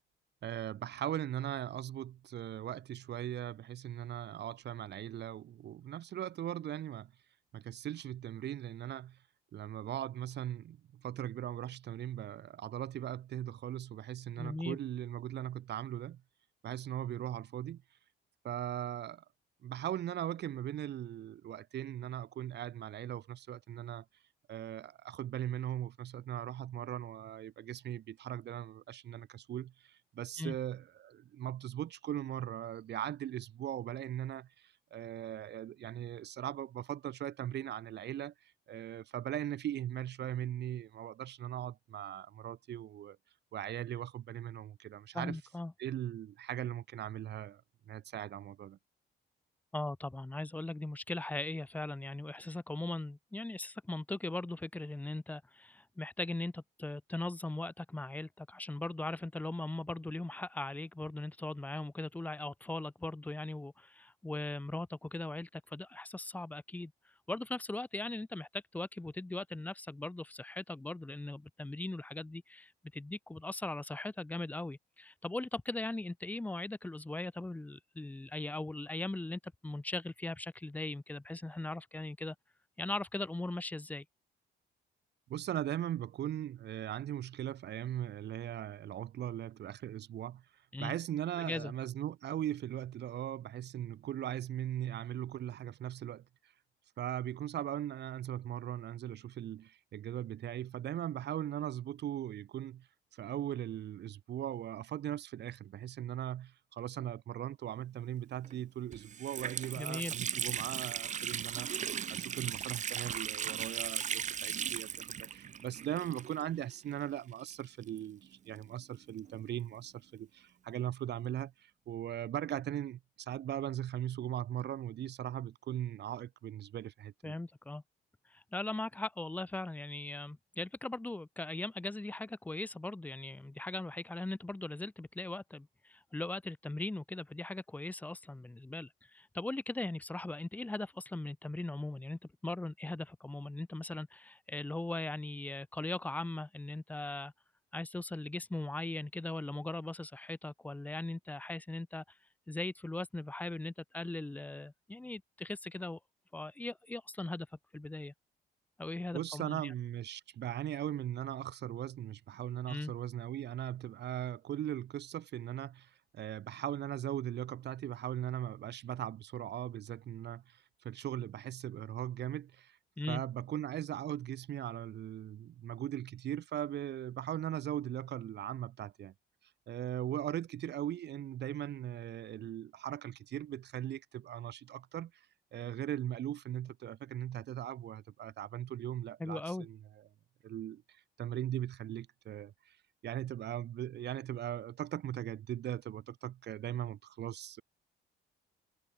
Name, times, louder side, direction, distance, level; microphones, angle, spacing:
voice 1, 0.4-7.1 7.5-9.2 9.5-16.2 16.6-17.8 18.4-19.2 19.6-24.1 24.5-38.3 38.7-43.2 43.5-45.4 45.8-47.6 47.9-48.8 85.3-90.4 90.8-96.2 97.0-102.9 103.1-127.3 159.1-172.8 173.1-179.1 179.7-185.3 185.5-189.8 190.4-192.8 193.0-197.6, right 11 dB, 60° right, 1.8 m, -39 dB
voice 2, 14.4-14.8 30.4-30.6 45.1-45.7 49.7-66.9 67.3-82.3 82.8-84.0 90.7-90.9 91.3-91.7 109.8-110.1 127.2-127.8 128.3-147.3 147.7-152.0 152.5-156.0 156.3-157.5 157.7-158.1 158.8-159.7 162.7-162.9 173.0-173.2 189.2-189.7, left 2 dB, 10° left, 0.7 m, -39 dB
Water tap faucet, 108.4-108.5 108.9-116.6 116.9-117.0 117.8-119.4, right 8 dB, 40° right, 0.7 m, -38 dB
cardioid pair, 130°, 20 cm